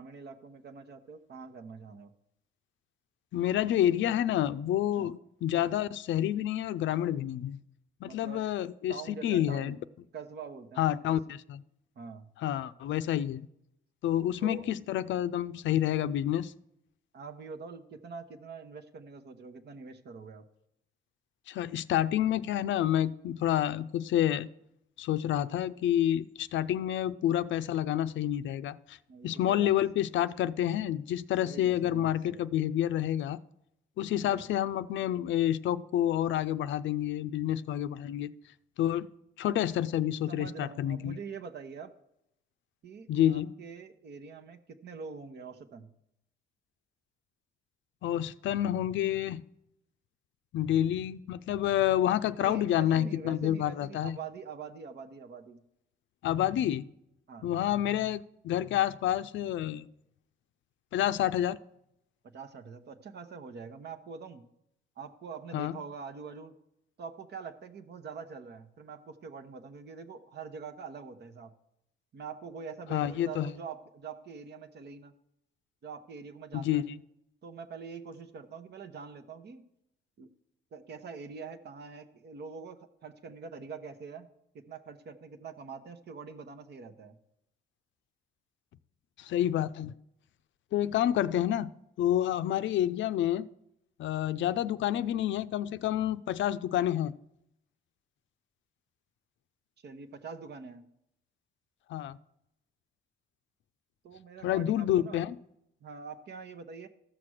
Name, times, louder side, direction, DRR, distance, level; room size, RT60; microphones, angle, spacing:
voice 1, 0.0-2.1 5.0-5.1 8.0-8.4 8.9-9.8 10.1-11.2 12.0-12.3 14.4-14.7 17.1-20.4 29.1-29.7 31.5-32.4 34.2-34.4 40.3-41.9 42.8-45.9 52.4-55.6 57.3-57.5 62.3-64.5 65.0-66.5 67.0-71.5 72.1-75.1 75.8-77.0 77.4-79.6 80.2-80.3 80.7-84.3 84.5-87.2 99.8-100.8 104.0-105.2 105.8-106.9, right 5 dB, 55° right, 8 dB, 1.0 m, -44 dB
voice 2, 3.3-7.6 8.0-9.8 10.8-11.6 12.4-13.5 14.0-16.5 21.5-24.5 25.0-29.0 29.2-33.4 34.0-38.3 38.8-39.1 39.4-41.2 43.1-43.5 48.0-49.4 50.5-54.2 56.2-56.8 57.4-59.9 60.9-61.6 65.5-65.8 72.9-73.5 76.5-76.9 89.2-90.0 90.7-91.7 92.0-93.5 94.0-97.1 101.9-102.2 104.4-105.4, left 11 dB, 70° left, 14 dB, 0.5 m, -29 dB
14.0 x 5.9 x 6.4 m, 0.81 s
cardioid pair, 90°, 20 cm